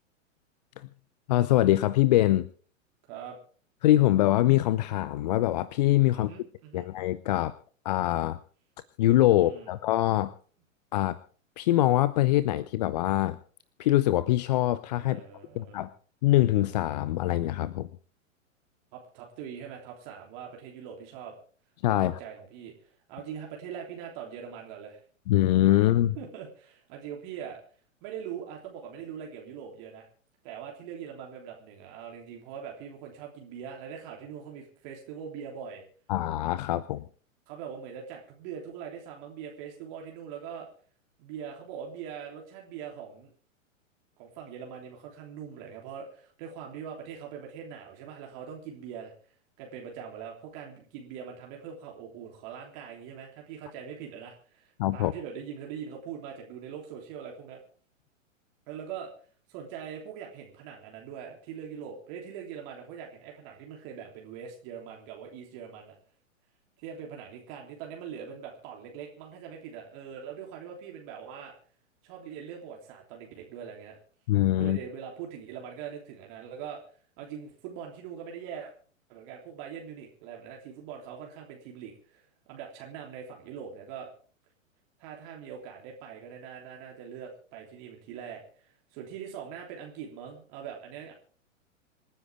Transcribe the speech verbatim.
อ่าสวัสดีครับพี่เบนครับพอดีผมแบบว่ามีคำถามว่าแบบว่าพี่มีความอือฮึคิดเห็นอือฮึยังไงกับอ่ายุโรปอืมแล้วก็อ่าพี่มองว่าประเทศไหนที่แบบว่าพี่รู้สึกว่าพี่ชอบถ้าให้อืแบบมหนึ่งถึงสามอะไรเงี้ยครับผมท็อปท็อปทรีใช่ไหมท็อปสามว่าประเทศยุโรปที่ชอบใช่ในใจของพี่เอาจริงครับประเทศแรกพี่น่าตอบเยอรมันก่อนเลย อืม เอาจริงๆพี่อ่ะไม่ได้รู้อ่ะต้องบอกก่อนไม่ได้รู้อะไรเกี่ยวกับยุโรปเยอะนะแต่ว่าที่เลือกเยอรมันเป็นอันดับหนึ่งอ่ะเอาจริงๆเพราะว่าแบบพี่เป็นคนชอบกินเบียร์และได้ข่าวที่นู่นเขามีเฟสติวัลเบียร์บ่อย อ่าครับผมเขาแบบว่าเหมือนจะจัดทุกเดือนทุกอะไรได้วยซ้ำมั้งเบียร์เฟสติวัลที่นู่นแล้วก็เบียร์เขาบอกว่าเบียร์รสชาติเบียร์ของของฝั่งเยอรมันเนี่ยมันค่อนข้างนุ่มเลยครับเพราะด้วยความที่ว่าประเทศเขาเป็นประเทศหนาวใช่ป่ะแล้วเขาต้องกินเบียร์กันเป็นประจำอยู่แล้วเพราะการกินเบียร์มันทำให้เพิ่มความอบอุ่นของร่างกายอย่างนี้ใช่ไหมถ้าพี่เข้าใจไม่ผิดอะนะครับผมตามที่แบบได้ยินเขาได้ยินเขาพูดมาจากดูในโลกโซเชียลอะไรพวกนั้นแล้วแล้วก็สนใจพวกอยากเห็นผนังอันนั้นด้วยที่เลือกยุโรปเอ้ยที่เลือกเยอรมันนะเพราะอยากเห็นไอ้ผนังที่มันเคยแบ่งเป็นเวสต์เยอรมันกับว่าอีสต์เยอรมันอะ ที่มันเป็นผนังที่กั้นที่ตอนนี้มันเหลือเป็นแบบตอนเล็กๆมั้งถ้าจะไม่ผิดอ่ะเออแล้วด้วยความที่ว่าพี่เป็นแบบว่าชอบเรียนเรื่องประวัติศาสตร์ตอนเด็กๆด้วยอะไรเงี้ยอืก็เลยเวมลาพูดถึงเยอรมันก็นึกถึงอันนั้นแล้วก็เอาจริงฟุตบอลที่นู่นก็ไม่ได้แย่เหมือนกันพวกไบเยิร์นมิวนิกอะไรแบบนั้นทีมฟุตบอลเขาค่อนข้างเป็นทีมลีกอันดับชั้นนำในฝั่งยุโรปเนี่ยก็ถ้าถ้ามีโอกาสได้ไปก็ได้น่าน่าน่าจะเลือกไปที่นี่เป็นที่แรกส่วนที่ที่สองน่าเป็นอังกฤษมั้งเอาแบบอันนี้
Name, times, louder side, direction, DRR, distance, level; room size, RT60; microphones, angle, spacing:
voice 1, 1.3-2.5 3.8-6.3 6.7-7.6 7.8-8.4 9.0-10.3 10.9-11.2 11.6-13.4 13.8-15.2 15.5-15.9 16.2-17.9 21.8-22.2 25.3-26.2 36.1-37.0 54.8-55.1 74.3-74.8, left 15 dB, 35° left, 17 dB, 0.6 m, -23 dB
voice 2, 6.1-6.9 9.4-9.7 15.0-15.9 18.9-21.3 21.9-25.0 25.8-25.9 26.2-27.6 28.0-30.1 30.4-35.8 37.5-40.7 41.2-43.3 44.2-49.1 49.6-57.6 58.7-59.1 59.5-66.0 66.8-71.5 72.0-74.0 74.6-76.8 77.2-78.7 79.1-84.1 85.0-91.1, right 8 dB, 35° right, 0 dB, 3.4 m, -42 dB
27.0 x 10.0 x 3.6 m, 0.43 s
figure-of-eight pair, 105°, 39 cm